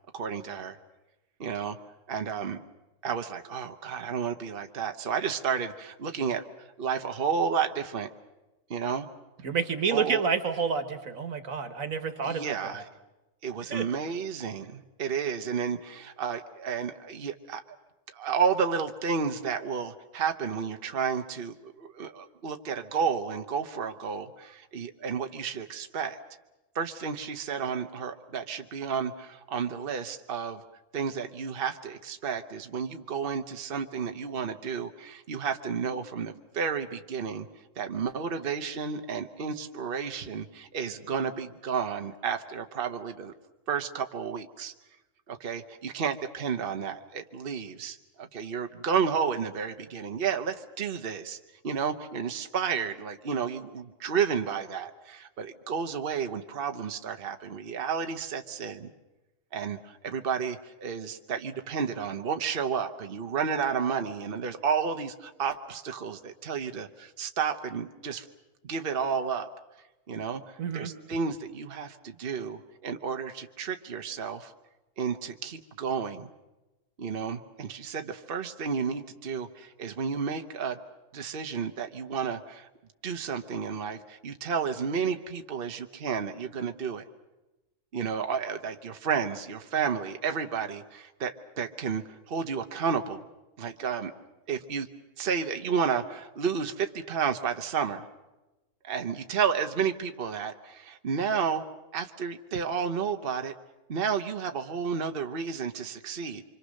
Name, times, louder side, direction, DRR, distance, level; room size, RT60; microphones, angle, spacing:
voice 1, 0.1-0.8 1.4-1.8 2.1-2.6 3.0-8.1 8.7-9.1 9.9-10.2 12.2-12.8 13.4-17.6 18.1-26.2 26.7-30.6 30.9-37.5 37.8-43.3 43.7-44.7 45.3-51.4 51.6-58.9 59.5-68.3 68.6-69.5 70.1-74.5 75.0-76.3 77.0-80.8 81.1-82.7 83.0-87.0 87.9-93.2 93.6-94.1 94.5-94.9 95.2-98.0 98.8-101.6 101.9-103.5 103.9-106.4, right 6 dB, 45° right, 6 dB, 1.1 m, -31 dB
voice 2, 9.4-12.8 13.7-13.9 70.6-70.9, right 6 dB, 85° right, 9 dB, 1.9 m, -29 dB
25.5 x 25.5 x 6.5 m, 1.0 s
omnidirectional pair, 1.4 m